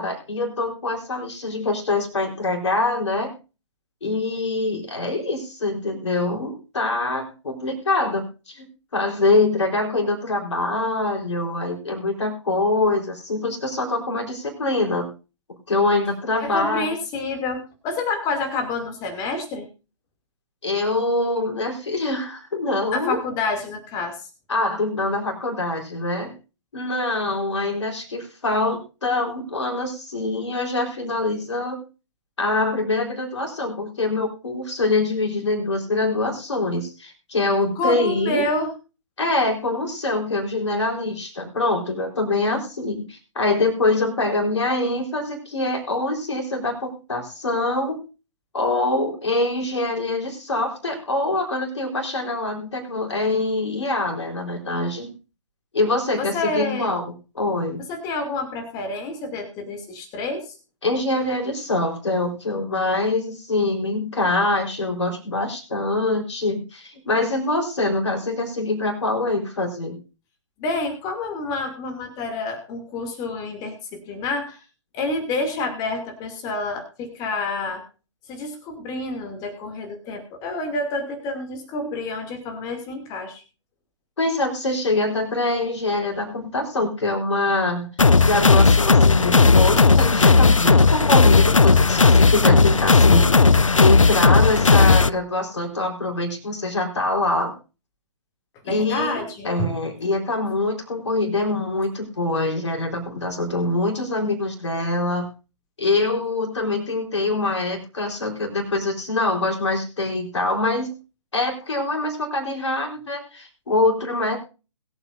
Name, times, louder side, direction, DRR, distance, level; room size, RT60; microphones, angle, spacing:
voice 1, 0.0-3.3 4.0-8.7 8.9-15.1 15.7-16.9 20.6-23.2 24.5-26.3 26.7-31.8 32.4-38.4 39.2-48.0 48.5-55.1 55.7-57.8 60.8-70.0 84.2-87.9 88.2-93.5 93.8-97.5 98.6-105.3 105.8-110.9 111.3-114.4, left 2 dB, 65° left, 2 dB, 4.2 m, -24 dB
voice 2, 16.4-19.7 22.9-24.2 37.8-38.7 56.2-56.9 57.9-60.5 70.6-74.6 74.9-77.8 78.3-83.4 98.6-99.8, left 2 dB, 20° left, 5 dB, 2.7 m, -28 dB
sound 1, 88.0-95.1, left 4 dB, 85° left, 0.5 m, -14 dB
21.5 x 8.1 x 2.6 m, 0.32 s
figure-of-eight pair, 130°, 16 cm